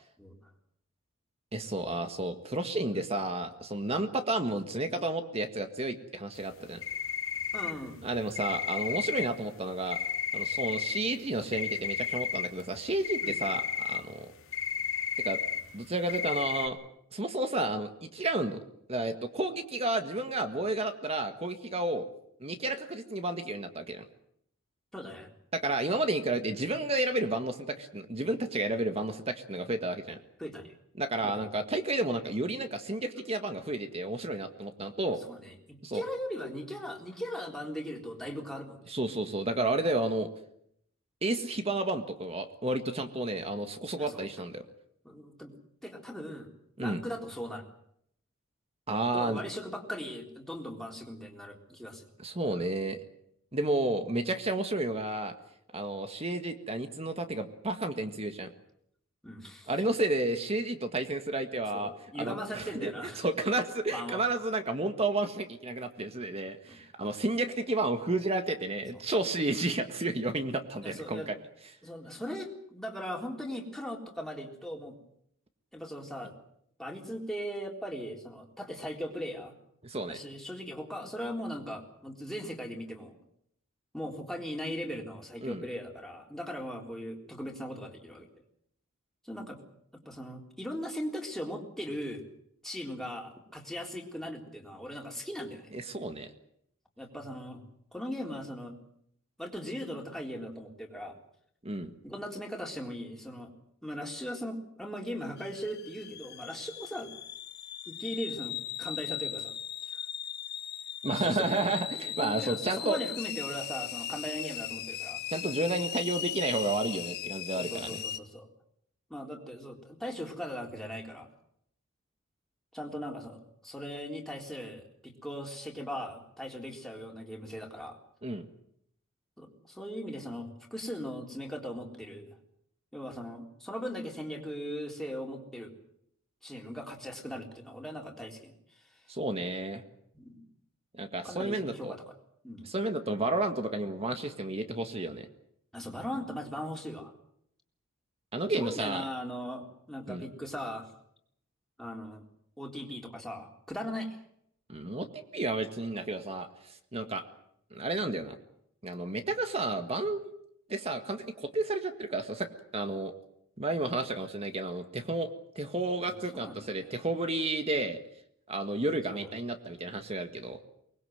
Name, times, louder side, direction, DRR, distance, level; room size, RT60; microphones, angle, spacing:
voice 1, 1.5-6.8 8.0-10.0 10.3-14.3 15.2-15.4 15.7-16.8 17.1-18.6 18.9-22.1 22.4-24.0 25.5-30.2 31.0-35.2 35.8-36.0 38.9-40.3 41.2-44.6 46.8-47.0 48.9-49.4 52.2-53.0 53.5-55.3 55.7-58.5 59.7-62.9 63.2-71.3 79.8-80.2 85.4-85.6 95.7-96.3 101.6-101.9 111.0-113.0 115.3-118.0 128.2-128.4 139.1-139.8 140.9-141.9 142.7-145.3 148.3-149.0 150.1-150.2 154.7-156.5 156.9-157.2 157.7-158.4 158.8-160.2 160.7-163.1 163.6-165.3 165.5-168.0 168.5-170.6, right 2 dB, 30° right, 8 dB, 1.7 m, -31 dB
sound 1, 6.8-8.1 8.4-9.2 9.9-11.0 11.3-12.8 13.0-14.0 14.5-15.7 16.1-16.7, left 8 dB, 80° left, 2.5 m, -32 dB
voice 2, 7.5-8.0 13.2-13.4 24.9-25.3 30.4-30.7 31.2-31.4 35.2-38.8 44.0-44.3 45.0-45.5 45.8-46.5 46.8-47.6 49.1-52.1 59.2-59.7 61.7-63.2 63.9-64.2 66.7-66.8 70.8-71.3 71.8-75.0 75.7-76.4 76.8-79.5 80.1-83.2 83.9-88.3 89.2-89.7 89.9-92.2 92.6-95.7 97.0-97.6 97.9-98.8 99.4-101.2 102.0-103.5 103.8-107.1 107.9-109.5 109.8-110.0 111.1-111.6 112.0-115.2 117.6-118.5 119.1-121.3 122.7-128.0 129.4-132.4 132.9-135.7 136.4-138.5 138.9-139.0 140.1-140.5 141.2-142.2 142.4-142.6 145.7-147.1 148.5-150.9 151.8-152.2 152.6-154.2 166.3-166.9 169.1-169.3, equal, ahead, 0 dB, 3.8 m, -39 dB
sound 2, 105.4-118.2, left 10 dB, 50° left, 1.2 m, -38 dB
23.5 x 20.5 x 7.9 m, 0.70 s
head